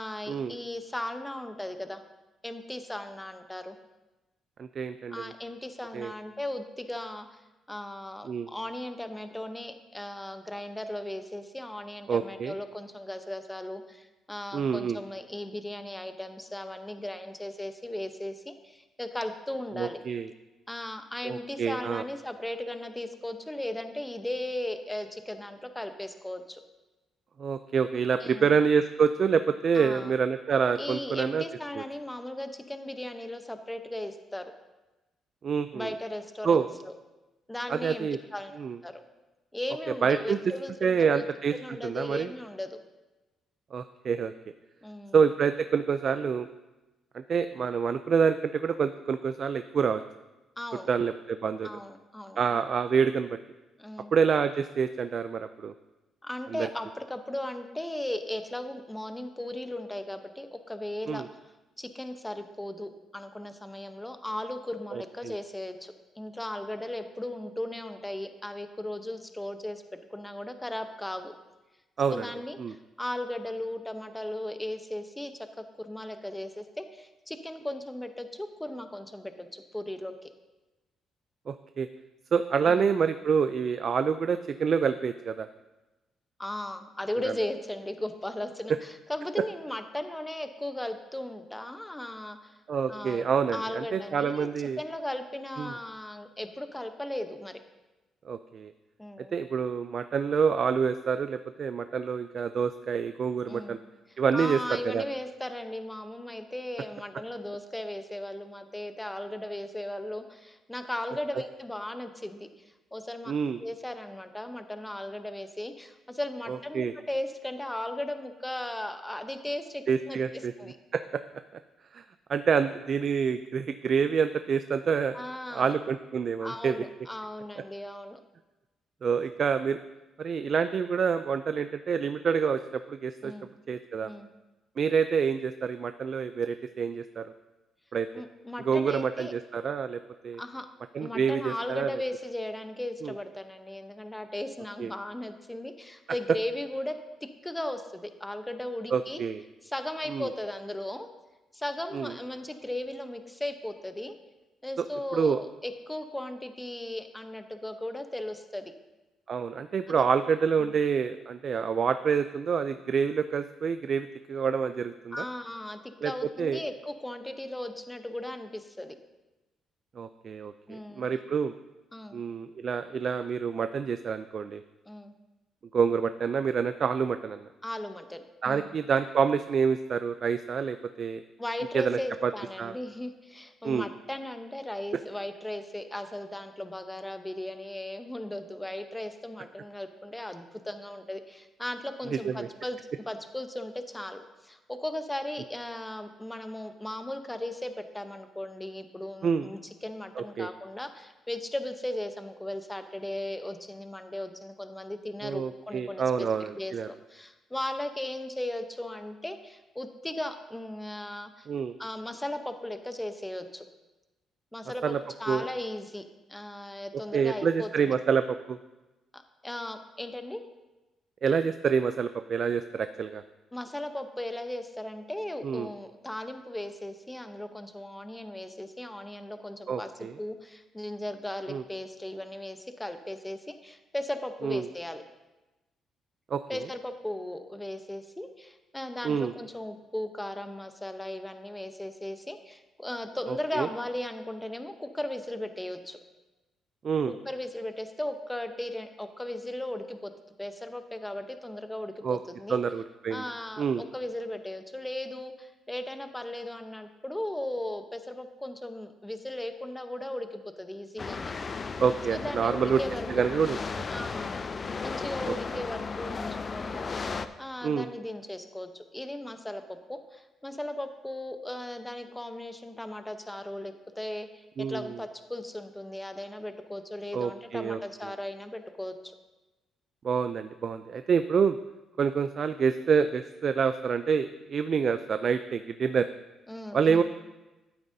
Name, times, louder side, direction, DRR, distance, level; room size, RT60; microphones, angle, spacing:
voice 1, 0.0-2.0 2.4-3.8 5.1-7.4 7.7-20.0 20.7-26.6 28.2-28.5 29.7-30.1 30.8-34.5 35.7-36.9 37.5-39.0 39.5-41.2 41.5-42.8 44.8-45.2 50.6-50.9 51.6-52.4 53.8-54.1 56.2-61.2 61.8-69.8 70.1-71.3 72.1-75.3 75.6-80.3 82.7-82.9 86.4-92.6 92.9-94.5 94.8-97.6 99.0-99.3 103.5-103.8 104.3-112.5 112.9-113.3 113.6-120.2 120.6-120.8 125.1-125.8 126.4-128.2 133.2-133.5 134.0-134.3 138.1-139.3 140.4-140.7 141.0-146.9 147.4-149.2 149.6-151.1 151.5-154.2 154.6-158.7 159.9-160.1 160.6-160.7 165.1-169.0 170.7-171.0 171.9-172.2 174.9-175.1 177.6-178.7 181.4-206.3 206.5-211.5 211.8-213.7 214.5-216.0 216.3-218.0 219.1-220.4 223.5-229.9 230.2-235.0 236.5-246.0 247.1-250.1 250.4-252.6 253.1-261.3 262.1-263.1 263.9-264.4 264.8-266.9 267.4-279.1 286.5-287.0, left 1 dB, 10° left, 8 dB, 0.8 m, -37 dB
voice 2, 4.6-5.3 5.9-6.1 8.2-8.5 12.1-12.5 14.5-15.0 19.7-20.3 21.2-22.0 27.4-31.4 31.8-31.9 35.4-35.9 36.4-36.7 37.7-38.2 38.6-38.8 40.0-40.4 40.8-41.5 41.8-42.3 43.7-44.3 45.1-46.5 47.1-50.0 50.9-51.8 52.4-53.4 54.1-55.7 56.5-56.7 61.1-61.3 64.9-65.3 72.0-72.3 72.6-72.7 81.5-81.9 82.3-85.5 87.2-87.3 92.7-94.8 95.6-95.7 98.3-98.7 99.3-103.8 104.2-105.0 113.3-113.6 116.5-116.9 119.9-120.5 120.9-121.2 121.9-122.0 122.3-125.2 125.5-126.8 129.0-129.8 130.2-133.3 133.7-134.1 134.8-137.3 137.9-138.1 138.6-140.4 140.9-142.0 143.0-143.1 144.8-144.9 148.9-149.4 150.1-150.3 151.9-152.1 154.8-154.9 155.1-155.4 159.3-165.3 166.0-166.1 166.4-166.6 170.0-171.5 172.1-174.6 175.7-177.5 178.4-181.2 181.7-182.3 182.6-182.7 183.6-183.9 192.1-192.5 199.2-199.5 200.2-200.5 205.2-206.9 211.5-211.7 214.8-215.0 215.3-215.4 217.1-218.6 221.2-223.2 225.4-225.7 229.7-230.2 231.5-231.6 234.4-234.7 236.3-236.4 239.0-239.3 243.3-243.7 246.8-247.1 252.0-252.2 252.5-253.3 253.6-253.8 261.8-262.8 263.1-263.6 265.5-265.6 267.6-267.9 274.6-275.0 277.1-277.8 280.0-281.6 282.0-286.1 286.7-287.0, right 6 dB, 50° right, 10 dB, 0.3 m, -27 dB
sound 1, 261.0-267.3, left 4 dB, 40° left, 0.5 m, -35 dB
12.0 x 8.9 x 2.7 m, 1.1 s
cardioid pair, 90°, 0 cm